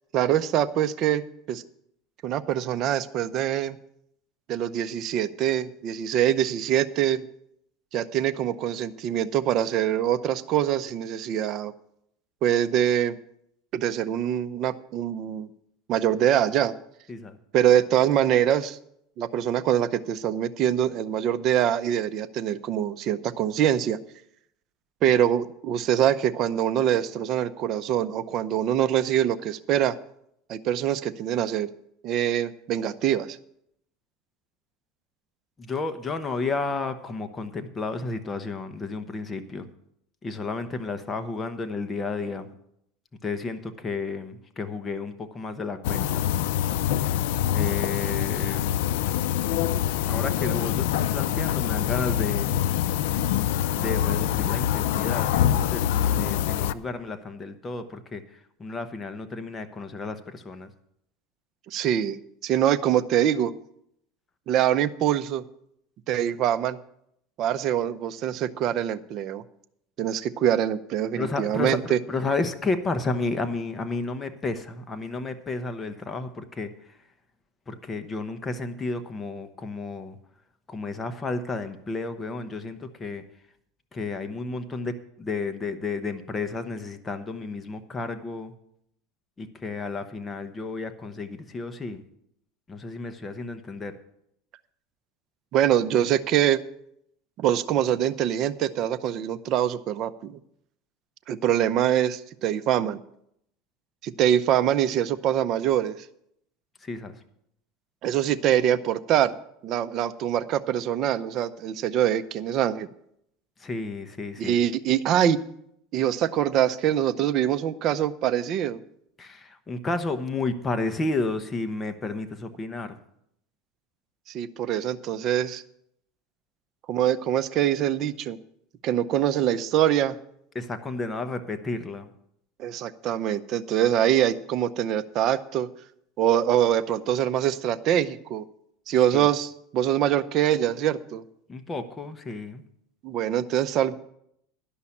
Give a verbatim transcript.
Claro está, pues, que, pues, que una persona después de, de los diecisiete dieciséis diecisiete ya tiene como consentimiento para hacer otras cosas sin necesidad, pues, de, de ser un, una- un mayor de edad ya. Exacto. Pero de todas maneras, la persona con la que te estás metiendo es mayor de edad y debería tener como cierta conciencia. Pero usted sabe que cuando uno le destrozan el corazón o cuando uno no recibe lo que espera, hay personas que tienden a ser eh, vengativas. Yo, yo no había como contemplado esa situación desde un principio y solamente me la estaba jugando en el día a día. Entonces siento que, que jugué un poco más de la cuenta. Eh, Ahora que vos lo estás planteando, me dan ganas de, de reducir la intensidad, pues de, de no jugármela tan del todo, porque uno a la final no termina de conocer a las personas. Sí, sí, no, y como te digo, le da un impulso, te difaman, parce, vos, vos tenés que cuidar el empleo, tienes que cuidar el empleo Pero, sa- pero, sa- pero- pero definitivamente. ¿sabes qué, parce? A mí, a mí, a mí no me pesa, a mí no me pesa lo del trabajo porque, porque yo nunca he sentido como, como, como esa falta de empleo, weón. Yo siento que, que hay un montón de, de, de, de- de empresas necesitando mi mismo cargo y que a la final yo voy a conseguir sí o sí. No sé si me estoy haciendo entender. Bueno, yo sé que vos como sos de inteligente te vas a conseguir un trabajo súper rápido. El problema es si te difaman. Si te difaman y si eso pasa a mayores, Sí, ¿sabes? eso sí te debería importar, la, la- tu marca personal, o sea, el sello de quién es Ángel. Sí, sí, sí. Y, y, ay, y vos te acordás que nosotros vivimos un caso parecido. Un caso muy parecido, si me permites opinar. Sí, por eso entonces, ¿cómo, cómo es que dice el dicho? Que no conoce la historia. Está condenado a repetirla. Exactamente, entonces ahí hay como tener tacto o, o de pronto ser más estratégico. Si vos Sí, sos, vos sos mayor que ella, ¿cierto? un poco, sí. Bueno, entonces tal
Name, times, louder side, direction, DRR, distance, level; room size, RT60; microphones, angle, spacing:
voice 1, 0.1-1.2 1.5-1.6 2.2-3.8 4.5-7.2 7.9-11.7 12.4-13.2 13.7-15.5 15.9-16.7 17.5-18.8 19.2-24.0 25.0-29.9 30.5-31.7 32.0-33.4 61.7-63.5 64.5-65.4 66.1-66.8 67.4-69.4 70.0-72.0 95.5-96.6 97.4-100.4 101.3-103.0 104.0-105.9 108.0-109.3 109.6-112.9 114.4-115.4 115.9-118.8 124.3-125.6 126.9-128.4 128.8-130.2 132.6-135.7 136.2-138.4 138.9-141.2 143.0-143.9, right 10 dB, 45° right, 12 dB, 0.6 m, -24 dB
voice 2, 35.6-39.7 40.2-42.5 43.2-46.2 47.5-48.6 50.1-52.5 53.7-60.7 71.2-77.0 77.7-80.2 80.7-83.2 83.9-88.5 89.4-92.0 92.7-94.0 106.8-107.2 113.6-114.6 119.2-122.9 130.5-132.1 139.1-139.3 141.5-142.6, left 3 dB, 15° left, 8 dB, 0.9 m, -32 dB
sound 1, 45.8-56.7, left 11 dB, 75° left, 0.5 m, -25 dB
12.0 x 5.6 x 8.5 m, 0.74 s
supercardioid pair, 135°, 0 cm